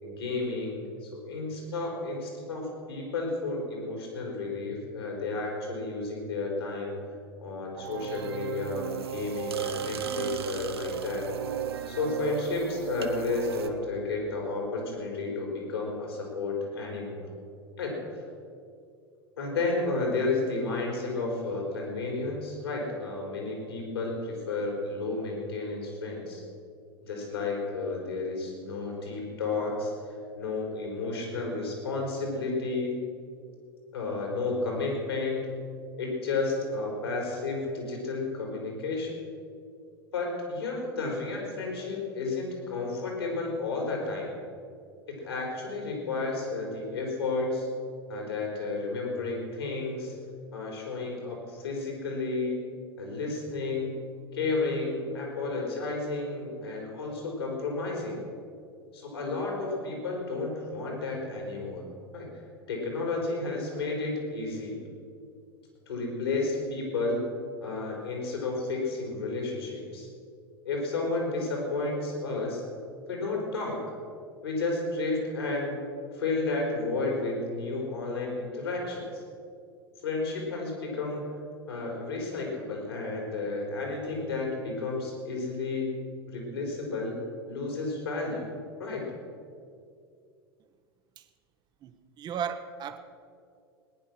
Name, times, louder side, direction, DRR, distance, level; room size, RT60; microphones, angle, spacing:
voice 1, 0.0-7.1 7.4-11.3 11.9-17.3 17.8-18.2 19.4-26.4 27.1-29.9 30.4-33.0 33.9-35.5 36.0-39.1 40.1-44.3 45.1-47.7 48.1-50.1 50.5-52.6 53.0-53.9 54.3-58.2 58.9-61.8 62.1-62.3 62.7-64.8 65.9-67.2 67.6-70.1 70.6-72.6 73.1-73.8 74.4-75.8 76.1-79.2 80.0-81.2 81.7-85.9 86.3-87.2 87.5-88.5 88.8-89.1, left 3 dB, 75° left, 0 dB, 4.6 m, -32 dB
sound 1, 7.8-13.7, right 9 dB, 75° right, 1.0 m, -35 dB
voice 2, 91.8-93.0, right 7 dB, 35° right, 9 dB, 1.0 m, -35 dB
18.5 x 10.5 x 6.2 m, 2.3 s
figure-of-eight pair, 80°, 13 cm